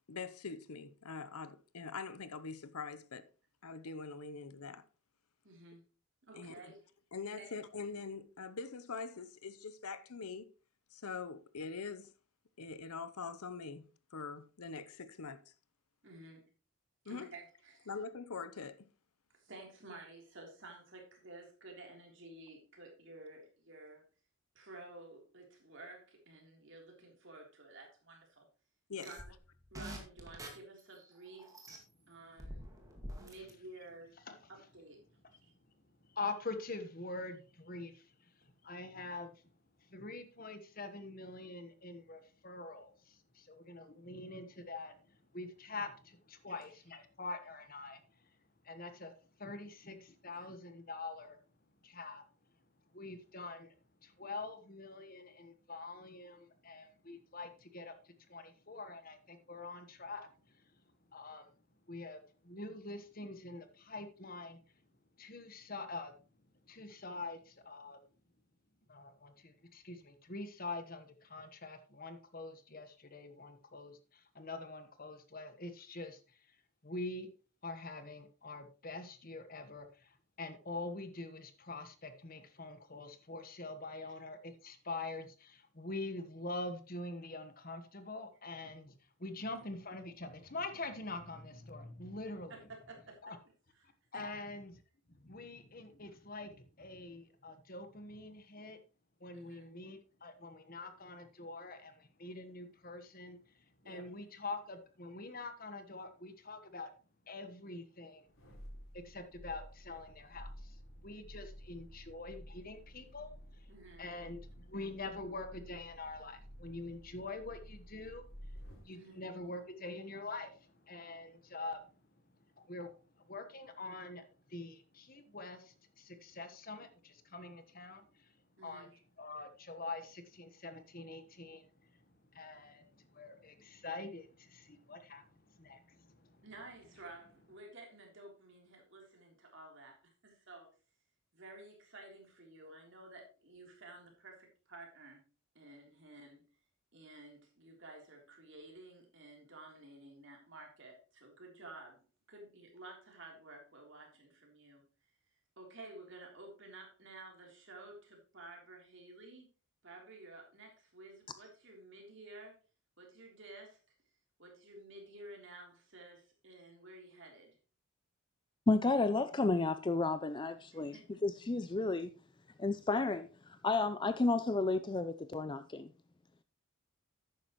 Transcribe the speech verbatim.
best suits me. Uh, I, you know, I don't think I'll be surprised, but I do want to lean into that. Mm-hmm. Okay. And, and that's it. And then uh, business-wise, it's, it's just back to me. So it is, it, it all falls on me for the next six months. Mm-hmm. Mm-hmm. Okay. I'm looking forward to it. Thanks, Marty. So it sounds like there's good energy, good, you're, you're pro with work, and you're looking forward to it. That's wonderful. Yes. Robin, Robin, do you want to give us a brief um, mid-year update? Operative word, brief. I have three point seven million dollars in referrals, so we're going to lean into that. We've tapped twice, my partner and I, and that's a thirty-six thousand dollars cap. We've done twelve million dollars in volume, and we'd like to get up to twenty-four, and I think we're on track. Um, we have new listings in the pipeline, two, si- uh, two sides, uh, uh, one, two, excuse me, three sides under contract. One closed yesterday, one closed, another one closed last. It's just, we are having our best year ever. And all we do is prospect, make phone calls, for sale by owner, expireds. We love doing the uncomfortable, and we jump in front of each other. It's my turn to knock on this door, literally. And we, it's like a, a dopamine hit when we meet, uh, when we knock on a door and we meet a new person. And we talk, when we knock on a door, we talk about everything except about selling their house. We just enjoy meeting people, mm-hmm. and we never work a day in our life. When you enjoy what you do, you never work a day in your life. And uh, we're working on the Key West Success Summit, which is coming to town mm-hmm. on uh, July sixteenth, seventeenth, eighteenth, and we're excited to see what happens next. Nice, Rob. We're getting a dopamine hit listening to all that. So very exciting for you. I know that you found the perfect partner in him, and you guys are creating and dominating that market. So good job. Good, lots of hard work we're watching from you. Okay, we're going to open up now the show to Barbara Haley. Barbara, you're up next. What's your mid-year? What's your disc? What's your mid-year analysis, and where are you headed? My God, I love coming after Robin, actually, because she's really inspiring. I um I can also relate to her with the door knocking.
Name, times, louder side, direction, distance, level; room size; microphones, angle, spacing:
voice 1, 0.1-3.3 3.6-4.8 6.3-6.5 7.1-10.5 10.9-12.1 12.6-13.9 14.1-15.4 17.1-17.3 17.9-18.9 28.9-29.1, left 4 dB, 85° left, 0.8 m, -43 dB
voice 2, 5.4-5.8 6.3-6.8 7.4-7.5 16.0-16.4 17.0-17.9 19.4-24.0 24.5-28.5 29.0-29.2 29.7-31.5 32.1-32.7 33.2-34.2 34.5-35.0 35.4-35.5 84.1-84.2 92.5-93.3 93.8-94.2 99.3-99.7 103.8-104.1 113.7-114.1 118.9-119.2 128.6-129.0 136.4-140.7 141.3-145.2 145.5-146.4 146.9-154.8 155.6-159.5 159.8-162.5 163.0-163.8 164.4-167.6 170.7-171.2, right 2 dB, 55° right, 3.5 m, -53 dB
sound 1, 29.0-31.8 32.4-33.5, equal, 15° right, 1.9 m, -47 dB
voice 3, 36.0-38.1 38.6-39.4 39.9-48.0 48.6-49.1 49.4-51.4 51.8-52.2 52.9-53.7 54.0-60.3 61.1-61.5 61.9-64.6 65.2-66.1 66.7-68.0 68.9-76.6 76.8-77.3 77.6-88.9 89.2-92.6 93.2-93.4 94.1-94.8 95.2-98.8 99.2-103.6 103.8-106.9 107.3-108.3 108.9-113.7 114.0-121.8 122.6-128.3 128.6-128.9 129.2-132.0 132.3-136.4, left 3 dB, 40° left, 1.2 m, -45 dB
sound 2, 108.3-118.9 119.4-119.5, equal, 65° left, 4.2 m, -53 dB
voice 4, 168.7-172.1 172.6-175.9, left 3 dB, 20° left, 0.4 m, -32 dB
11.5 x 9.2 x 3.1 m
head